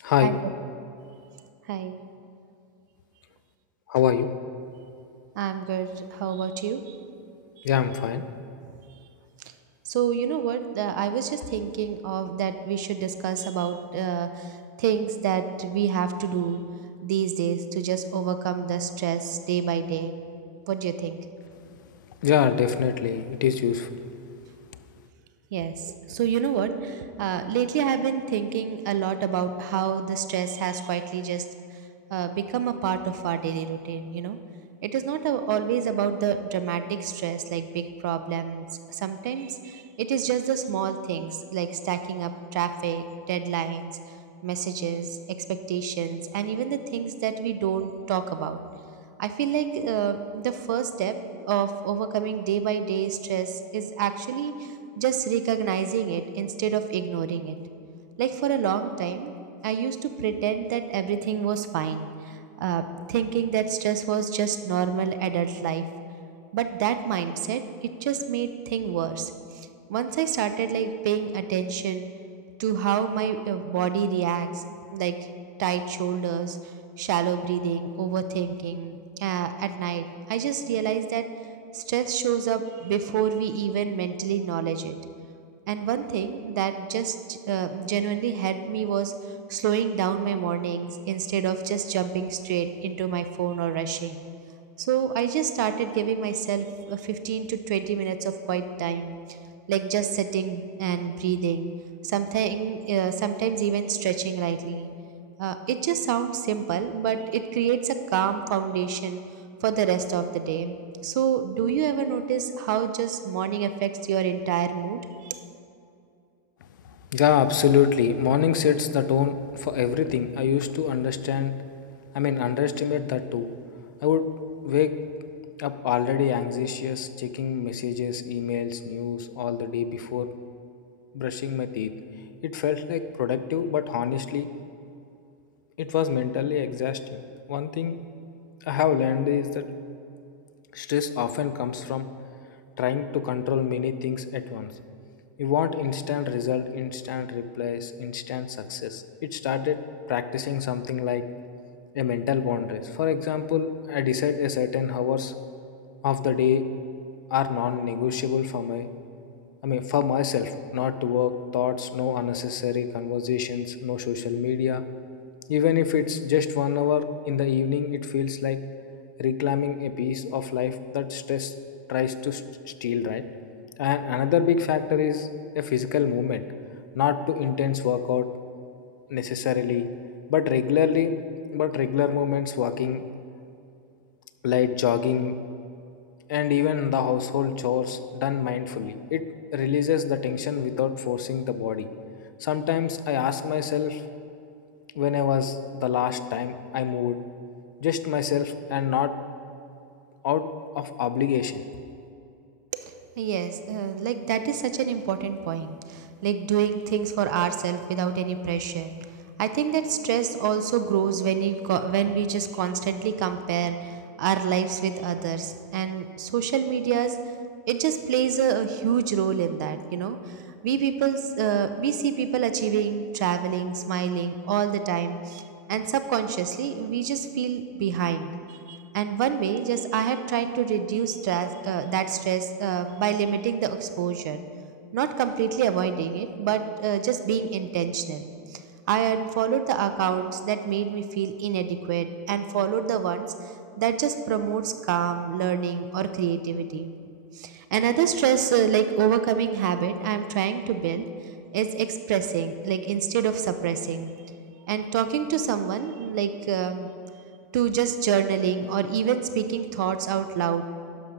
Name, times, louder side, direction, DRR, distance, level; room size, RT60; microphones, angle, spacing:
voice 1, 0.0-0.3 3.9-4.3 7.6-8.2 22.2-23.9 117.1-121.6 122.1-123.5 124.0-124.3 124.6-124.9 125.6-130.3 131.1-131.9 132.4-134.5 135.8-137.2 137.5-138.0 138.7-139.7 140.7-142.1 142.8-144.7 145.4-149.8 150.1-151.2 151.9-155.3 156.0-156.6 157.3-158.9 159.6-164.8 165.5-168.6 169.2-171.5 171.9-173.2 173.8-175.3 175.6-176.4 176.9-178.3 179.1-179.9 180.3-181.1 181.5-183.0 184.4-185.3 186.3-189.2 189.5-191.9 192.4-194.0 195.0-197.2 197.8-199.1 200.2-200.4 200.7-201.6, left 9 dB, 85° left, 12 dB, 0.6 m, -25 dB
voice 2, 1.7-2.0 5.4-7.0 7.6-7.7 9.9-16.6 17.0-20.1 20.7-21.2 25.5-31.4 32.1-34.4 34.8-43.9 44.4-45.2 45.5-48.6 49.2-54.7 55.0-57.5 58.2-59.3 59.6-62.1 62.6-65.8 66.5-67.6 68.0-69.3 69.9-72.1 72.6-74.6 74.9-75.1 75.6-76.6 77.0-81.3 81.7-85.0 85.7-89.1 89.5-94.2 94.8-99.2 99.7-101.7 102.0-104.9 105.4-109.2 109.6-110.8 111.0-115.4 203.2-209.0 209.4-217.2 217.7-220.2 220.6-225.4 225.7-234.4 234.9-238.6 238.9-243.3 243.8-246.9 247.4-251.1 251.5-254.1 254.7-256.9 257.5-260.6, right 9 dB, 70° right, 11 dB, 0.6 m, -27 dB
11.0 x 6.0 x 5.1 m, 2.5 s
supercardioid pair, 150°, 10 cm